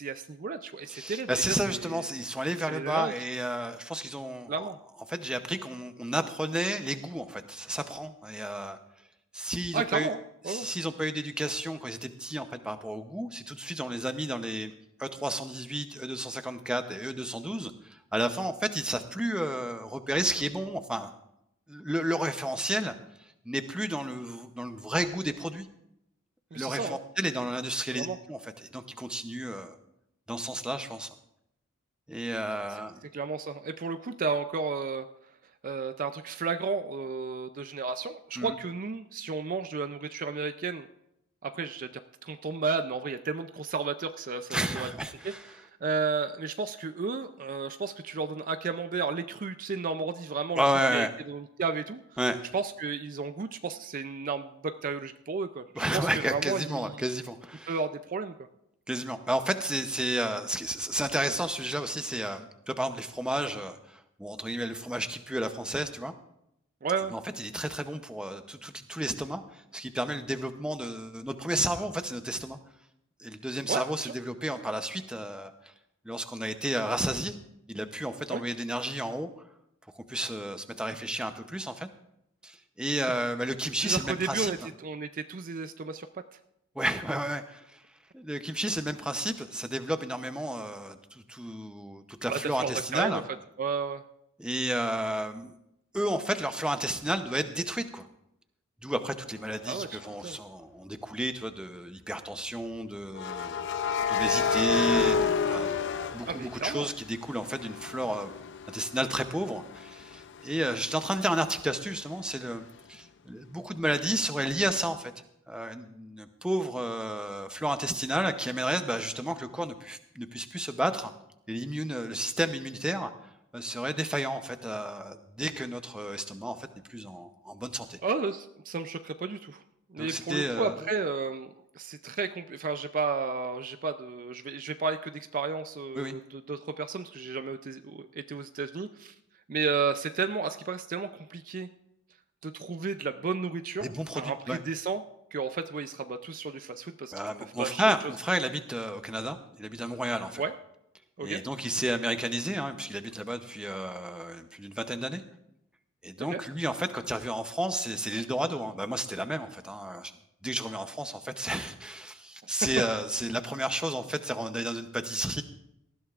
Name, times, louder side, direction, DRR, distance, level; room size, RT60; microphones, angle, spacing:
voice 1, 0.0-2.1 2.6-3.1 4.5-4.8 9.7-10.2 10.4-10.7 26.5-27.0 27.9-28.2 33.1-35.1 35.6-40.9 41.4-44.9 45.2-50.6 50.9-52.0 52.5-57.0 57.7-58.3 66.8-67.1 73.7-74.1 78.3-78.4 83.8-86.2 92.3-93.2 93.6-94.0 99.6-100.4 106.2-106.9 128.0-129.6 129.9-139.1 139.5-141.7 142.4-145.0 145.3-147.1 147.4-147.9 150.4-150.5 151.2-151.4 156.2-156.4 162.6-162.7, right 4 dB, 40° right, 9 dB, 0.4 m, -33 dB
voice 2, 0.9-4.7 5.1-8.8 9.3-10.1 10.5-14.7 15.0-21.1 21.7-23.0 23.5-25.7 26.5-29.8 30.3-31.1 32.1-33.0 38.4-38.6 44.5-45.5 50.6-51.1 52.2-52.4 55.7-57.7 58.9-66.1 67.1-72.6 73.2-75.5 76.0-77.4 77.7-79.3 80.0-81.9 82.4-84.5 86.8-87.8 88.1-93.2 94.4-95.5 95.9-98.1 98.8-103.7 104.1-105.8 106.1-108.3 108.7-115.1 115.5-121.1 121.5-128.0 130.0-130.8 135.9-136.1 143.8-144.6 147.1-150.4 151.2-155.2 156.0-160.1 160.4-165.4, right 1 dB, 5° right, 7 dB, 0.7 m, -32 dB
sound 1, 99.8-100.1 103.1-107.0 107.4-111.0, left 5 dB, 55° left, 0.5 m, -29 dB
19.0 x 14.5 x 2.4 m, 0.81 s
head